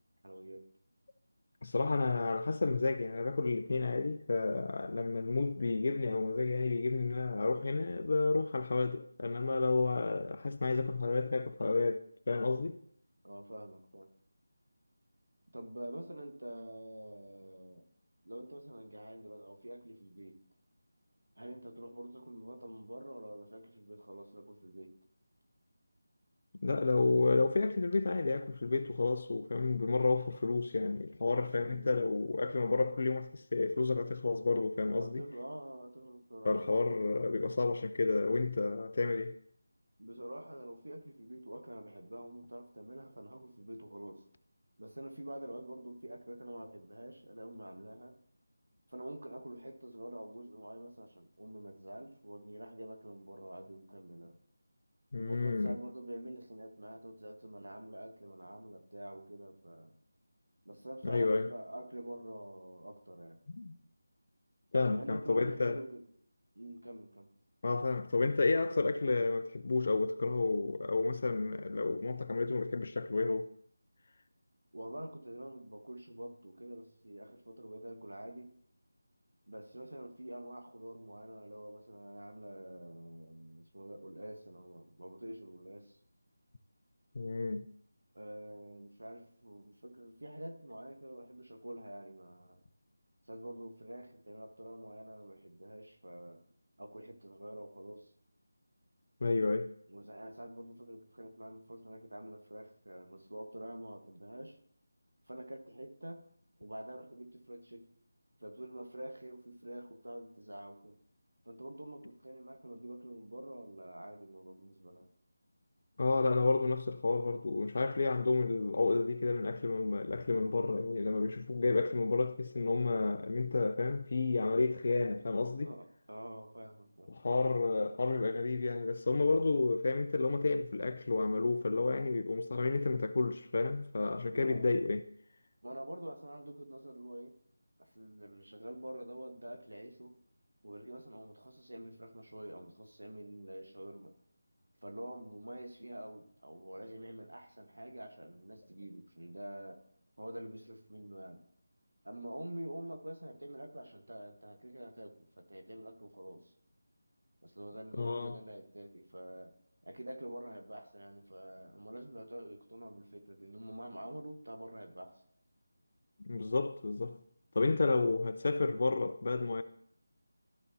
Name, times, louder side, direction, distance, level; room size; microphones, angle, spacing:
voice 1, 0.2-0.6 13.2-14.1 15.5-17.8 18.2-20.4 21.4-25.0 31.6-32.1 34.8-36.7 40.0-44.3 44.8-48.2 48.9-54.4 55.1-60.0 60.6-63.4 64.8-66.0 66.5-67.3 74.7-78.5 79.5-86.0 88.1-92.6 93.3-96.4 96.8-98.1 99.9-104.6 105.3-106.2 106.6-107.9 108.4-111.0 111.4-115.1 125.6-127.1 134.3-134.8 135.6-137.3 137.8-140.1 140.6-144.2 144.8-149.8 150.2-151.4 152.0-156.5 157.4-159.5 159.8-165.2, right 1 dB, 85° right, 1.5 m, -47 dB
voice 2, 1.6-12.8 26.5-35.2 36.4-39.4 55.1-55.8 61.0-61.5 63.5-63.7 64.7-65.8 67.6-73.5 87.1-87.7 99.2-99.7 116.0-125.7 127.1-135.0 158.0-158.4 166.2-167.2 167.5-169.6, left 3 dB, 50° left, 0.6 m, -31 dB
13.5 x 5.3 x 2.9 m
figure-of-eight pair, 165°, 0 cm